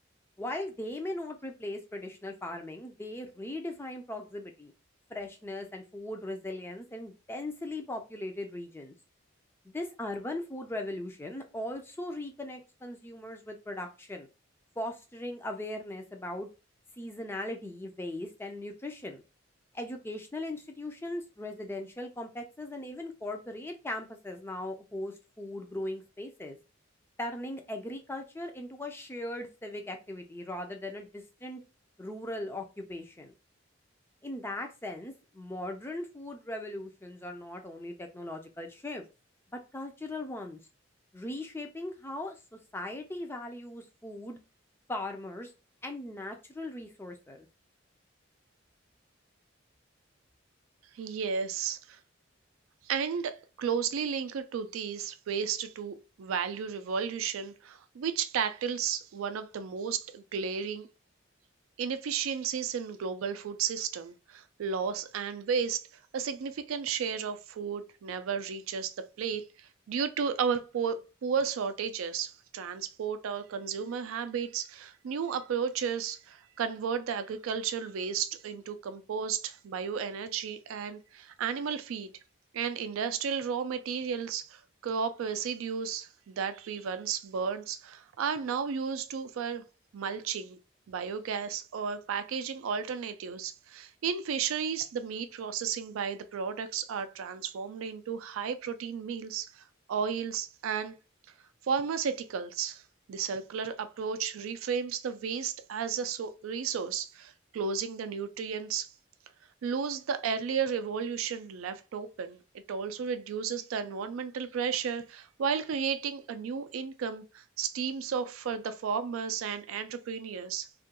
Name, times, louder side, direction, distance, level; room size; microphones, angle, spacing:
voice 1, 0.4-4.7 5.1-8.9 9.6-14.3 14.8-16.5 17.0-19.2 19.7-26.6 27.2-31.6 32.0-33.3 34.2-39.0 39.5-40.6 41.1-44.4 44.9-45.5 45.8-47.5, left 1 dB, 10° left, 0.3 m, -39 dB
voice 2, 50.9-52.0 52.8-60.9 61.8-65.9 66.1-82.1 82.5-89.6 89.9-90.6 90.9-99.6 99.9-100.9 101.7-102.8 103.1-108.9 109.6-112.4 112.7-120.7, right 6 dB, 80° right, 0.3 m, -33 dB
2.4 x 2.1 x 2.8 m
head